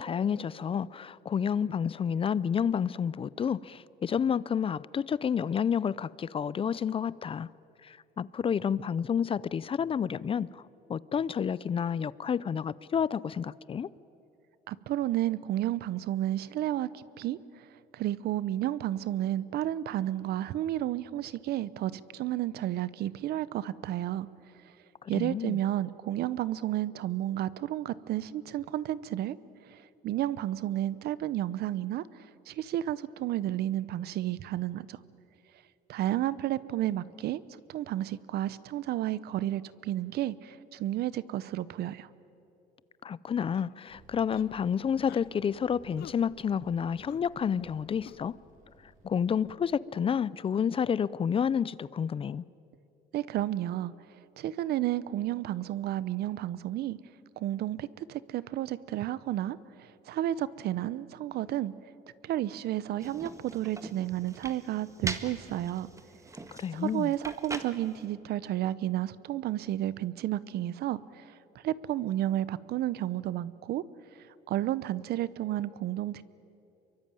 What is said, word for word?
다양해져서 공영 방송이나 민영 방송 모두 예전만큼 압도적인 영향력을 갖기가 어려워진 것 같아. 앞으로 이런 방송사들이 살아남으려면 어떤 전략이나 역할 변화가 필요하다고 생각해? 앞으로는 공영 방송은 신뢰와 깊이, 그리고 민영 방송은 빠른 반응과 흥미로운 형식에 더 집중하는 전략이 필요할 것 같아요. 예를 그래. 들면 공영 방송은 전문가 토론 같은 심층 콘텐츠를, 민영 방송은 짧은 영상이나 실시간 소통을 늘리는 방식이 가능하죠. 다양한 플랫폼에 맞게 소통 방식과 시청자와의 거리를 좁히는 게 중요해질 것으로 보여요. 그렇구나. 그러면 방송사들끼리 서로 벤치마킹하거나 협력하는 경우도 있어? 공동 프로젝트나 좋은 사례를 공유하는지도 궁금해. 네, 그럼요. 최근에는 공영 방송과 민영 방송이 공동 팩트체크 프로젝트를 하거나 사회적 재난, 선거 등 특별 이슈에서 협력 보도를 진행하는 사례가 늘고 있어요. 그래. 서로의 성공적인 디지털 전략이나 소통 방식을 벤치마킹해서 플랫폼 운영을 바꾸는 경우도 많고, 언론 단체를 통한 공동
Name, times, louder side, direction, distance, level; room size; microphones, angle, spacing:
voice 1, 0.0-7.5 7.8-10.6 10.9-13.9 25.0-25.6 43.0-48.4 48.8-52.4 66.6-67.1, left 7 dB, 35° left, 0.5 m, -30 dB
voice 2, 14.7-17.7 17.9-24.3 25.1-29.4 29.7-32.1 32.5-35.0 35.9-37.4 37.7-42.1 53.1-53.9 54.4-57.0 57.4-61.7 62.2-65.9 66.7-73.8 74.5-76.2, right 13 dB, 70° right, 0.8 m, -32 dB
sound 1, 43.5-43.8 44.3-44.6 45.1-45.3 46.0-46.2 47.1-47.2 48.0-48.2, left 15 dB, 70° left, 0.7 m, -49 dB
sound 2, 43.9-49.5, right 3 dB, 50° right, 7.8 m, -60 dB
sound 3, 63.0-68.0, right 3 dB, 20° right, 1.7 m, -42 dB
26.0 x 23.5 x 9.2 m
cardioid pair, 110°, 17 cm